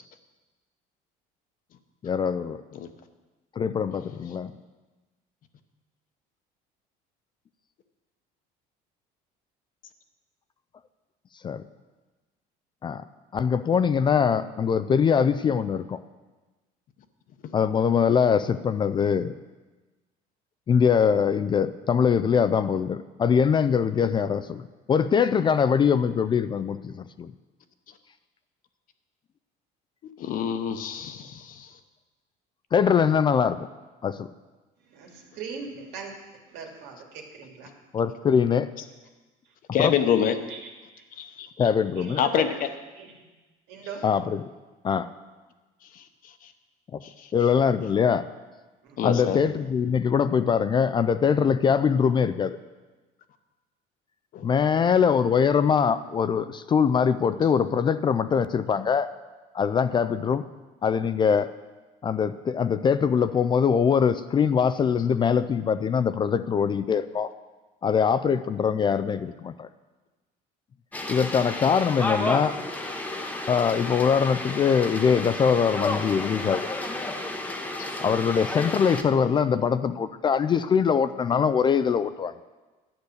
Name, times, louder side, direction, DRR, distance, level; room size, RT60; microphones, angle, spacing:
voice 1, 2.0-2.6 3.6-4.5 11.4-11.6 12.8-13.0 13.3-16.0 17.5-19.3 20.7-27.3 32.7-33.7 34.0-34.3 37.9-38.7 39.8-40.0 41.6-42.2 44.0-44.5 44.8-45.1 46.9-47.0 47.3-48.3 49.0-52.6 54.4-59.1 59.5-60.4 60.8-61.5 62.0-67.3 67.8-69.7 71.1-72.6 73.4-77.1 78.0-82.4, left 7 dB, 25° left, 12 dB, 0.4 m, -23 dB
voice 2, 30.2-31.3 39.7-40.3 41.2-41.3 42.2-42.5 49.0-49.4 77.8-77.9, left 8 dB, 50° left, 8 dB, 1.0 m, -24 dB
voice 3, 34.9-36.1 36.5-37.7 40.5-41.0 42.0-42.6 42.9-43.2 43.7-44.1 48.8-49.0, right 5 dB, 80° right, 1 dB, 2.3 m, -40 dB
sound 1, 70.9-79.0, left 2 dB, 10° left, 0.8 m, -32 dB
10.5 x 8.4 x 6.5 m, 1.2 s
cardioid pair, 130°, 18 cm